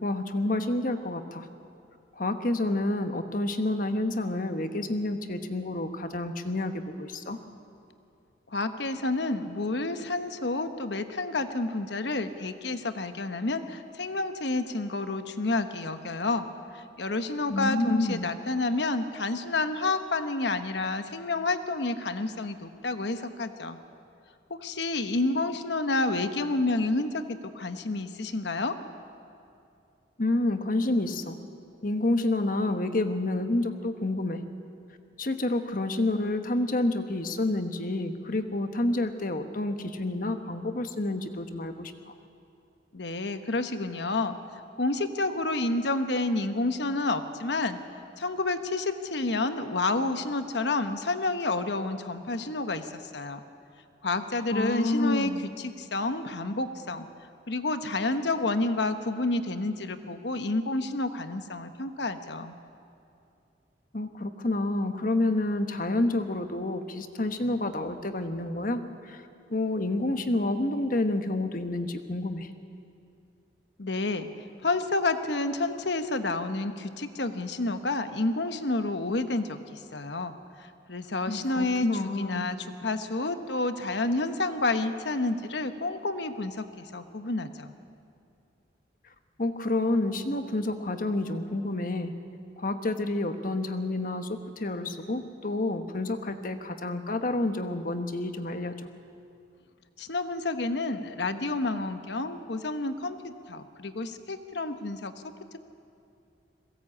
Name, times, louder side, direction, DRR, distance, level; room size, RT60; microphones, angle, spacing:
voice 1, 0.0-1.5 2.2-7.4 17.5-18.3 30.2-31.4 31.8-34.4 35.2-42.1 54.5-55.4 63.9-69.2 69.5-72.5 81.3-82.5 89.4-92.1 92.6-98.9, left 2 dB, 50° left, 8 dB, 1.2 m, -29 dB
voice 2, 8.5-16.5 16.7-23.8 24.5-28.8 42.9-44.4 44.8-47.8 48.2-53.4 54.0-57.1 57.5-62.6 73.8-74.3 74.6-81.9 82.2-87.7 100.0-105.6, left 2 dB, 70° left, 9 dB, 1.1 m, -29 dB
22.0 x 17.0 x 8.6 m, 2.6 s
head